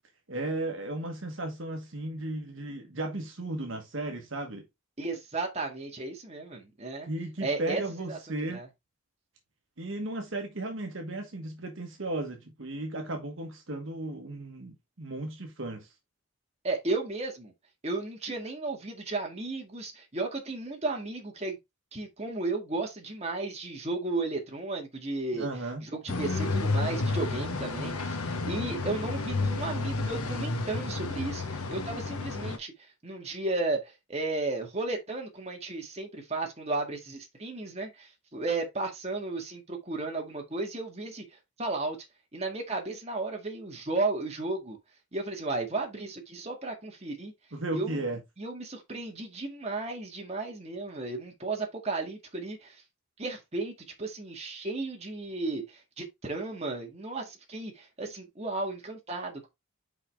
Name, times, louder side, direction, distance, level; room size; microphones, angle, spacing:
voice 1, 0.3-4.6 7.1-8.6 9.8-15.9 25.3-25.8 47.5-48.2, right 2 dB, 60° right, 1.3 m, -35 dB
voice 2, 5.0-7.1 7.4-7.8 8.1-8.2 8.5-8.7 16.6-17.5 17.8-21.6 21.9-25.5 25.8-32.7 33.0-41.2 41.6-42.0 42.3-44.8 45.1-47.3 47.7-48.0 48.4-52.8 53.2-59.5, right 3 dB, 30° right, 1.9 m, -34 dB
sound 1, 26.1-32.6, left 3 dB, 90° left, 1.3 m, -31 dB
5.6 x 4.9 x 3.6 m
head